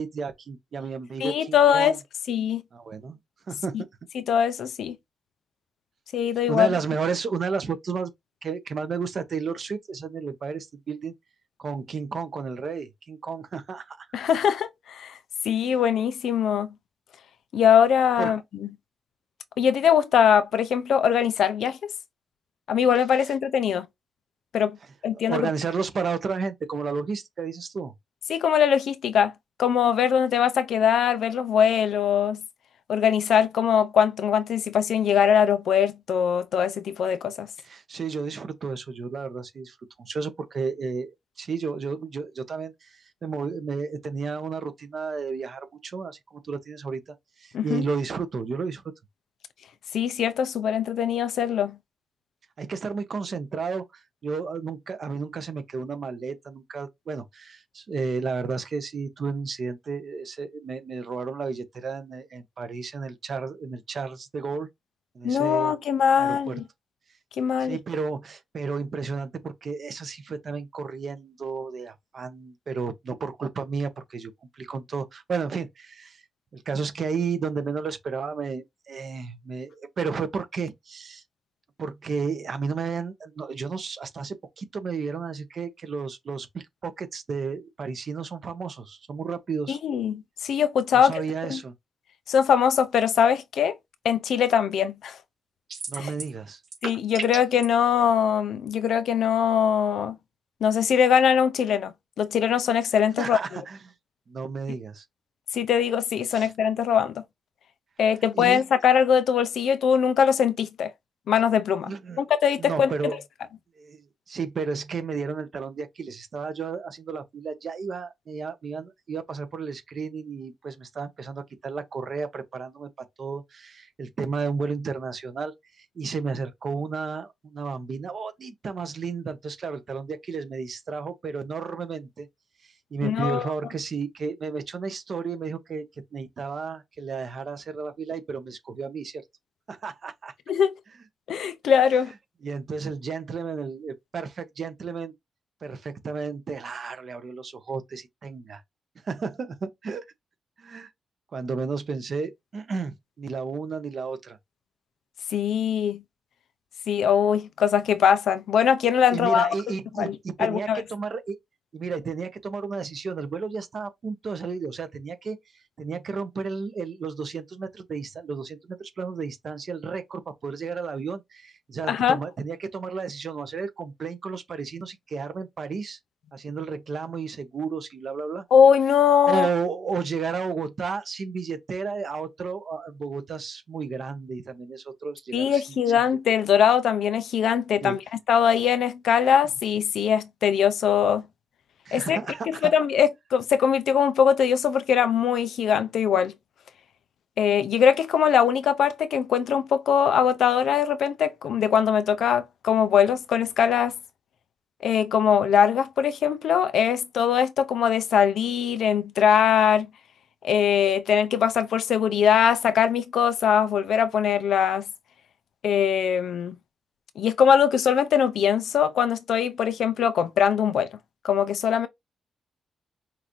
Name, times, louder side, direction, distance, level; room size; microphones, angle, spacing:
voice 1, 0.0-1.9 2.7-3.2 3.5-3.9 6.5-8.1 8.4-11.1 11.6-14.1 18.2-18.3 25.3-27.9 37.6-47.0 47.4-48.8 52.6-53.8 54.2-64.7 65.1-65.7 66.2-66.6 67.6-76.2 76.5-81.2 81.8-89.8 90.9-91.7 95.9-96.6 103.2-103.8 104.3-105.0 106.3-106.5 108.3-108.6 111.8-112.2 112.6-113.2 113.8-122.9 123.2-132.3 132.9-135.8 136.1-139.2 139.7-140.3 142.4-145.1 145.6-148.6 149.0-150.0 150.6-150.9 151.3-154.4 159.1-161.4 161.7-165.4 165.8-176.0 176.3-178.4 179.3-185.8 187.8-188.0 191.8-192.7, right 5 dB, 50° right, 0.9 m, -32 dB
voice 2, 1.2-1.9 2.3-2.6 3.7-3.8 4.1-5.0 6.1-6.7 14.1-15.1 15.4-16.7 17.5-18.4 19.6-21.8 22.7-23.9 24.5-24.8 25.0-25.5 28.3-29.3 29.6-32.4 32.9-37.5 47.5-47.8 49.9-51.8 65.2-66.6 67.4-67.8 89.7-91.1 91.5-91.6 92.3-93.7 94.0-95.2 95.9-96.1 96.8-100.2 100.6-103.4 105.5-107.2 108.0-110.9 111.3-111.9 112.2-112.9 133.0-133.5 140.5-140.8 141.3-142.1 155.3-156.0 156.9-159.5 160.0-160.8 171.9-172.2 178.5-179.5 185.3-188.0 188.3-191.2 191.9-192.2 192.5-196.3 197.4-203.9 204.8-209.9 210.4-214.8 215.6-216.6 217.2-220.9 221.2-221.9, left 8 dB, 90° left, 0.5 m, -22 dB
sound 1, 95.7-96.4 96.6-97.7, right 4 dB, 80° right, 2.2 m, -33 dB
5.7 x 2.6 x 3.0 m
wide cardioid pair, 150°, 0 cm